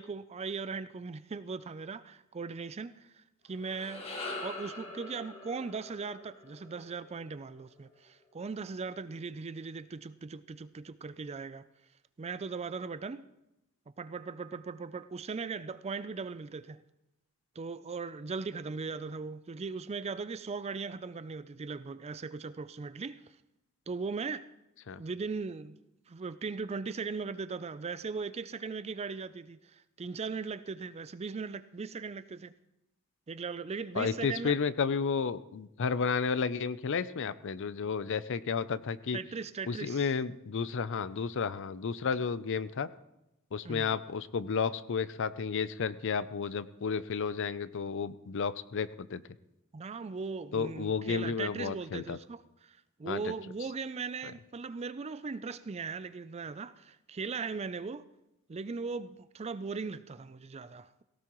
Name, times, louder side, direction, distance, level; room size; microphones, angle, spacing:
voice 1, 0.0-3.1 3.4-4.1 4.4-11.6 12.2-13.2 14.0-16.8 17.6-23.2 23.9-24.5 25.0-25.8 26.1-32.5 33.3-34.5 39.1-40.1 43.6-44.0 49.7-58.0 58.5-61.0, right 4 dB, 30° right, 0.4 m, -39 dB
sound 1, 3.5-7.9, left 2 dB, 25° left, 1.8 m, -44 dB
voice 2, 33.9-39.2 39.7-42.9 43.5-49.2 50.5-52.2 53.1-53.3, left 5 dB, 60° left, 0.5 m, -32 dB
18.0 x 17.0 x 3.1 m
head